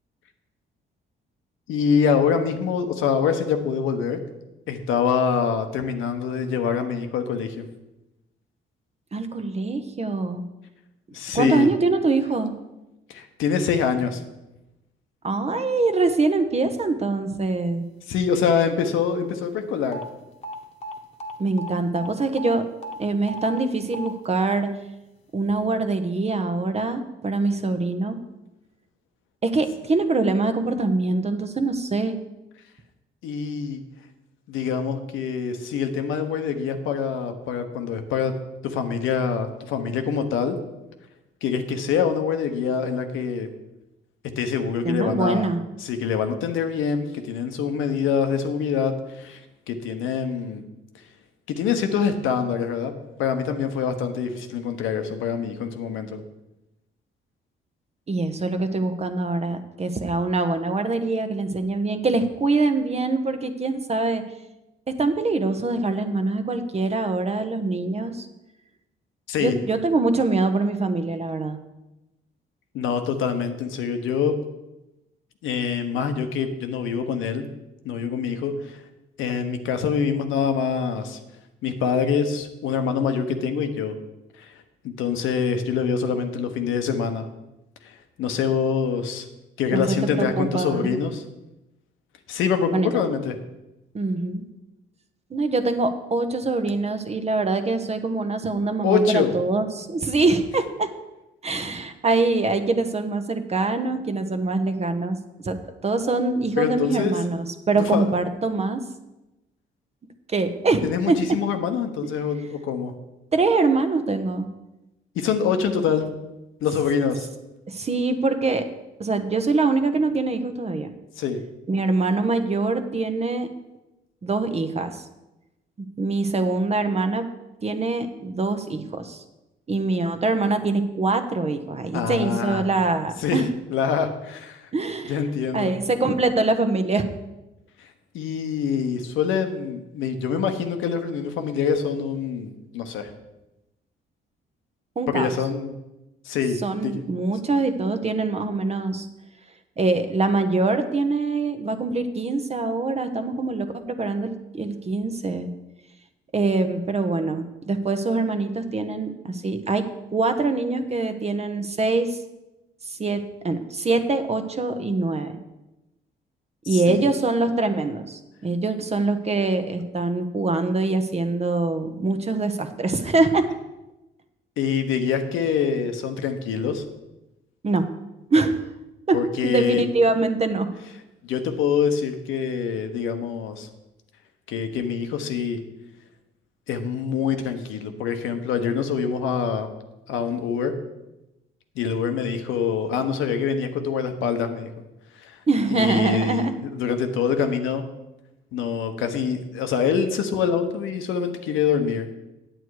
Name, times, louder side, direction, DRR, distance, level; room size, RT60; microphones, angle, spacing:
voice 1, 1.7-4.2 4.7-7.7 11.1-11.7 13.1-14.2 18.1-20.0 33.2-33.8 34.5-38.4 38.6-40.6 41.4-43.5 44.4-45.5 45.8-49.4 49.7-50.6 51.5-52.9 53.2-56.2 69.3-69.6 72.7-74.4 75.4-77.5 77.8-78.8 79.2-81.2 81.6-83.9 84.4-84.6 84.8-87.3 87.8-87.9 88.2-89.2 89.6-91.2 92.3-93.3 98.8-99.4 106.6-107.1 107.8-108.1 110.8-112.9 115.1-116.1 116.6-117.3 121.2-121.4 131.9-132.6 133.2-133.4 133.7-134.7 135.1-135.7 137.8-137.9 138.1-143.1 145.1-145.8 146.2-147.0 166.7-167.0 174.6-176.8 179.1-179.8 181.2-183.7 184.5-185.6 186.7-189.7 190.1-190.7 191.7-194.7 195.2-195.4 195.7-197.9 198.5-202.1, left 6 dB, 90° left, 7 dB, 1.0 m, -25 dB
voice 2, 9.1-10.4 11.3-12.5 15.2-17.8 21.4-22.6 23.0-24.8 25.3-28.2 29.4-32.2 44.8-45.6 58.1-64.2 64.9-68.3 69.4-71.6 89.7-90.9 92.7-93.0 93.9-94.4 95.3-100.9 101.4-105.2 105.4-108.8 110.3-111.4 113.3-114.5 117.7-118.6 119.0-120.9 121.7-123.5 124.2-125.0 125.8-127.3 127.6-129.2 129.7-133.5 134.7-135.2 135.5-137.1 145.0-145.3 146.6-149.1 149.8-155.5 156.3-162.2 162.8-165.3 166.7-173.5 177.6-177.9 178.3-178.6 179.1-180.7 195.5-196.5, right 3 dB, 30° right, 8 dB, 0.9 m, -24 dB
sound 1, 19.9-20.0 20.4-20.5 20.8-21.3 21.6-21.7 22.0-22.1 22.4-22.5 22.8-22.9 23.3-23.6 23.9-24.1, equal, 30° left, 1.1 m, -34 dB
9.0 x 8.1 x 4.7 m, 0.98 s
cardioid pair, 90°, 20 cm